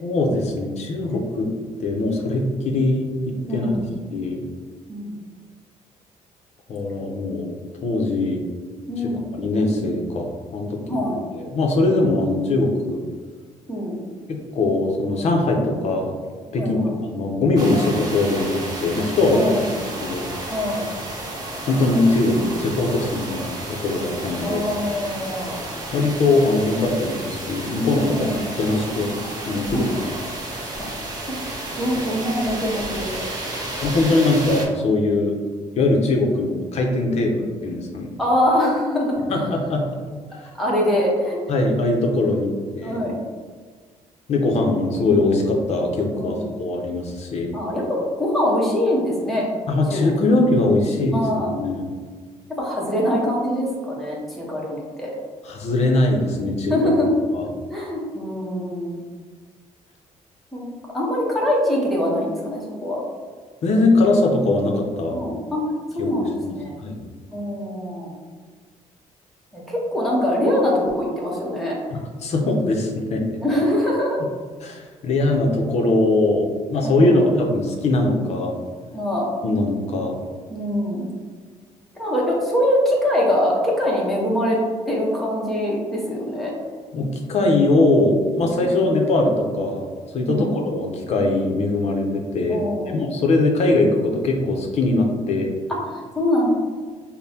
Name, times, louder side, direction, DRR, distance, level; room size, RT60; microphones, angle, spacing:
voice 1, 0.0-1.5 1.8-3.7 4.1-4.4 6.7-8.4 9.4-11.0 11.5-13.0 14.3-16.1 16.5-16.8 17.1-19.5 20.0-20.3 21.7-24.6 25.9-28.3 28.6-29.1 29.5-29.9 33.8-35.3 35.8-38.1 39.3-39.9 40.3-40.5 41.5-43.0 44.3-47.5 49.7-51.9 55.4-56.7 57.3-57.5 63.6-65.2 66.0-66.1 66.4-66.5 66.8-67.0 71.9-73.4 74.6-78.5 79.4-80.1 86.9-89.9 90.1-95.5, left 2 dB, 55° left, 1 dB, 0.6 m, -21 dB
voice 2, 3.5-3.9 4.9-5.1 8.9-9.2 10.9-11.2 13.7-14.0 16.6-16.9 19.3-19.7 20.5-20.9 24.4-25.6 28.1-28.4 29.7-30.0 30.8-30.9 31.3-31.4 31.7-33.3 35.1-35.3 37.2-37.4 38.2-39.2 40.6-41.4 42.8-43.2 46.1-46.4 47.5-49.5 49.9-50.4 51.1-51.5 52.5-55.1 56.7-57.2 57.7-59.0 60.5-60.7 60.9-63.0 65.1-65.6 65.9-66.8 67.3-68.1 69.5-71.7 73.4-74.2 76.8-77.3 78.9-79.3 80.5-81.0 81.9-84.6 84.9-86.5 90.2-90.5 92.5-93.0 95.7-96.5, left 1 dB, ahead, -5 dB, 1.0 m, -23 dB
sound 1, 17.6-34.6, right 1 dB, 30° right, 0.8 m, -32 dB
5.3 x 2.1 x 2.8 m, 1.5 s
cardioid pair, 120°, 13 cm